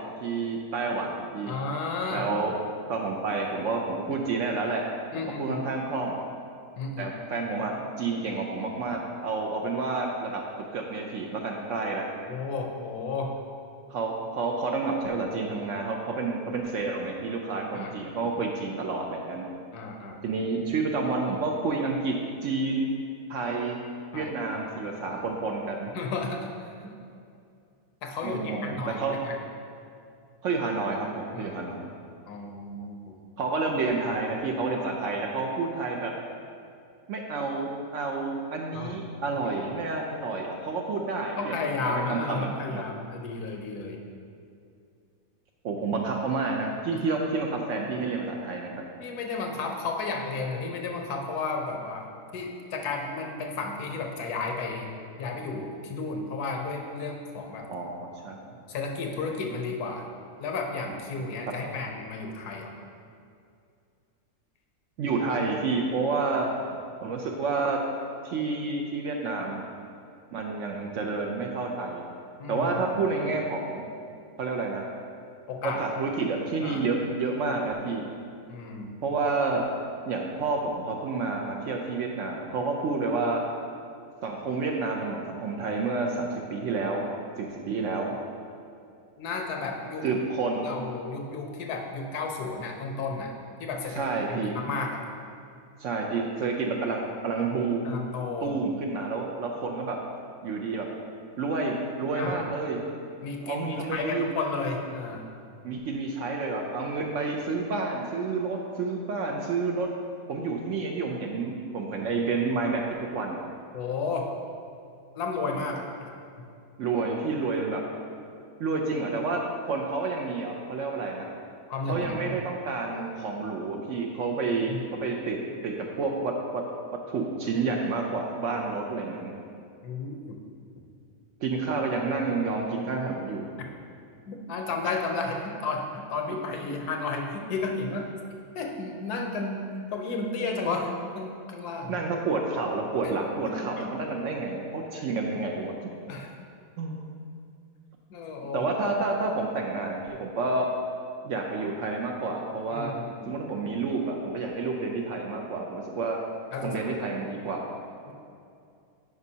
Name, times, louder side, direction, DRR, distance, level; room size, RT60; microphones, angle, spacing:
voice 1, 0.0-1.6 2.1-2.5 2.9-4.9 5.1-6.2 7.0-12.1 13.9-19.5 20.2-22.2 22.4-22.9 23.3-23.8 24.1-25.9 28.2-29.2 30.4-31.9 33.4-36.1 37.1-42.8 45.6-48.8 57.7-58.5 61.6-61.7 65.0-66.5 67.0-67.8 68.2-69.6 70.3-72.0 72.5-73.9 74.4-74.8 75.6-78.1 79.0-79.6 80.1-83.4 84.2-87.0 87.4-88.2 90.0-90.7 93.9-94.6 95.8-97.9 98.4-100.0 100.4-100.9 101.4-102.8 103.4-104.3 105.6-109.9 110.3-113.4 116.8-117.8 118.6-121.3 121.8-126.6 127.1-129.3 131.4-133.5 141.9-145.9 146.8-147.0 148.5-150.7 151.2-152.9 153.3-156.2 156.6-157.7, right 3 dB, 65° right, 1 dB, 0.8 m, -29 dB
voice 2, 1.5-2.3 4.1-4.2 5.1-5.6 6.8-7.1 12.2-13.3 17.7-18.2 19.7-20.2 24.1-24.3 25.1-25.3 25.9-26.5 26.8-27.0 28.0-29.3 31.3-31.8 32.3-33.1 38.7-38.9 39.6-39.7 41.3-44.0 49.0-54.9 55.2-57.7 58.7-60.1 60.4-62.7 66.4-66.8 72.4-73.0 75.5-75.8 76.6-76.8 78.5-78.9 89.2-90.1 90.6-93.3 93.6-94.0 94.3-95.0 97.8-98.5 102.1-102.4 103.2-105.3 107.0-107.1 113.7-114.3 115.2-116.1 121.7-122.3 124.5-124.8 129.8-130.4 134.3-138.1 138.5-141.9 143.4-144.0 146.1-146.3 148.1-148.7 152.7-153.4 156.5-157.0 158.1-158.2, left 3 dB, 90° left, 2 dB, 1.3 m, -33 dB
9.6 x 5.0 x 2.8 m, 2.4 s
omnidirectional pair, 1.6 m